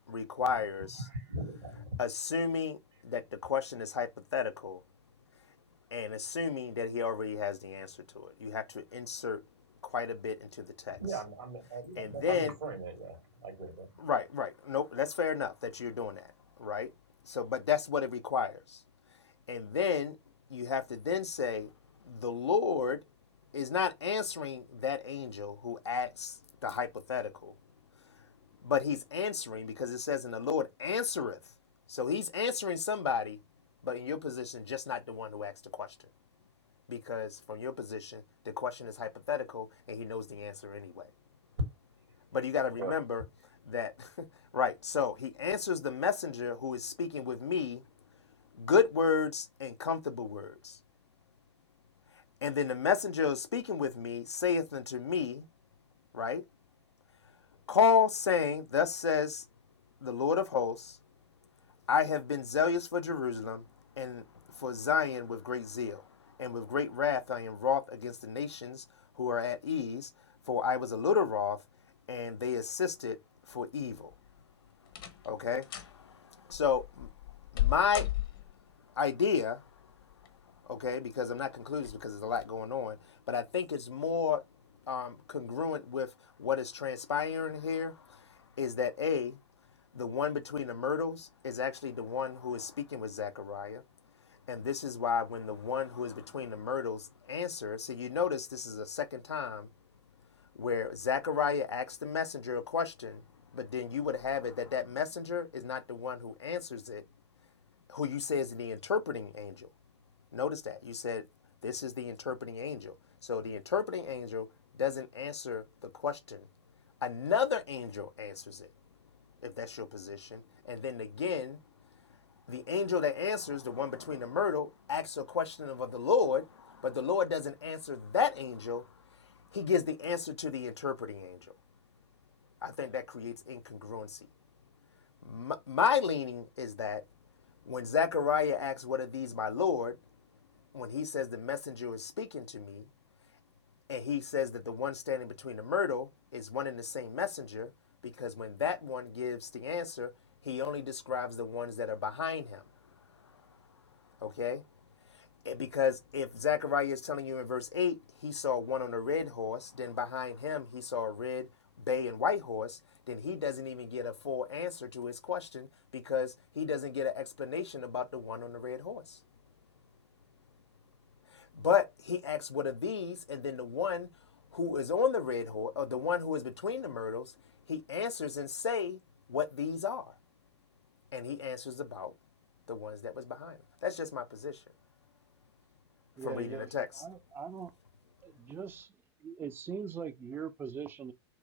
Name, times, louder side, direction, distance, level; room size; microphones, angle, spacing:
voice 1, 0.1-1.0 2.0-2.8 3.0-4.8 5.9-9.4 9.8-11.0 12.0-12.5 14.0-16.3 16.6-16.9 17.2-18.8 19.5-20.2 20.5-21.7 22.0-23.0 23.5-27.5 28.6-31.4 31.9-33.4 33.8-35.5 35.8-35.9 36.9-41.1 42.3-43.2 43.6-44.3 44.5-47.8 48.5-50.8 52.4-55.5 56.1-56.4 57.7-59.4 60.0-61.0 61.9-63.6 64.0-68.8 69.2-70.1 70.5-71.6 72.1-73.2 73.5-74.1 75.2-77.1 77.5-78.1 79.0-79.7 80.7-84.4 84.9-86.1 86.4-89.4 89.9-93.8 94.5-99.7 100.6-103.2 103.5-107.0 107.9-109.7 110.3-111.2 111.6-112.9 113.2-114.5 114.7-116.5 117.0-118.7 119.4-121.6 122.5-128.9 129.5-131.5 132.6-134.3 135.2-137.0 137.7-140.0 140.7-142.9 143.9-147.7 148.0-150.1 150.4-152.6 154.2-154.6 155.2-161.5 161.8-162.8 163.1-165.7 165.9-169.2 171.3-174.1 174.5-177.3 177.7-179.0 179.3-180.0 181.1-182.1 182.7-184.6 186.2-187.0, left 6 dB, 80° left, 0.4 m, -33 dB
voice 2, 1.0-2.0 10.9-13.9 42.8-43.0, right 3 dB, 75° right, 1.6 m, -39 dB
sound 1, 74.0-74.4 74.9-75.3 75.6-76.0 76.5-78.7 79.9-80.5 81.0-81.1 81.8-82.0 82.4-82.5, left 16 dB, 55° left, 0.8 m, -35 dB
voice 3, 186.2-186.7 187.0-187.7 188.2-188.9 189.2-191.1, right 6 dB, 15° right, 0.3 m, -41 dB
3.0 x 2.9 x 2.3 m
figure-of-eight pair, 90°, 14 cm